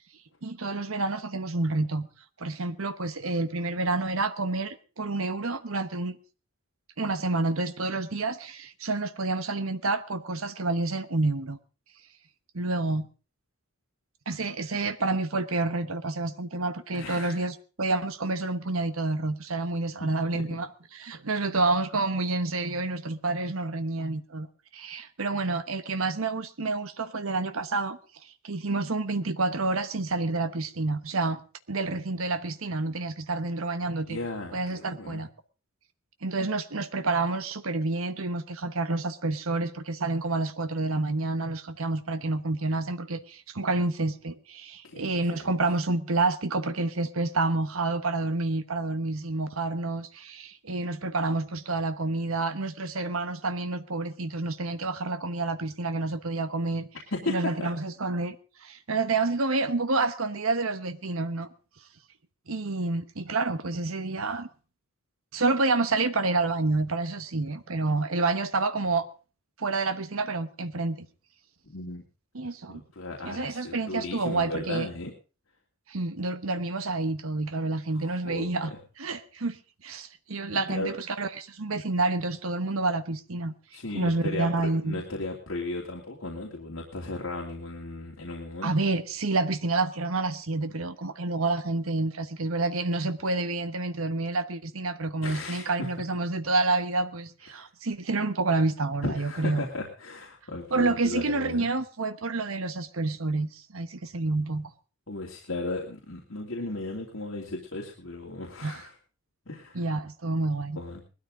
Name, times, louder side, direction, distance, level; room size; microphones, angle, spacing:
voice 1, 0.4-2.1 2.4-6.2 7.0-11.6 12.5-13.0 14.3-24.5 24.7-31.4 31.7-34.2 34.5-35.3 36.2-56.9 57.3-58.4 58.6-61.5 62.5-64.5 65.3-69.1 69.6-71.1 72.3-72.8 73.2-74.9 75.9-78.7 79.0-79.6 79.8-83.5 83.9-85.0 88.6-99.6 100.7-104.7 108.6-108.8 109.7-110.8, right 3 dB, 80° right, 1.2 m, -29 dB
voice 2, 16.9-17.4 20.3-20.6 34.1-35.2 44.8-45.5 57.1-57.7 71.7-72.0 72.7-75.1 77.9-78.5 80.5-80.9 83.7-88.7 95.2-95.9 97.5-97.7 99.0-101.7 105.1-108.9 109.5-109.8 110.8-111.0, left 2 dB, 75° left, 2.8 m, -36 dB
20.0 x 13.0 x 3.9 m
head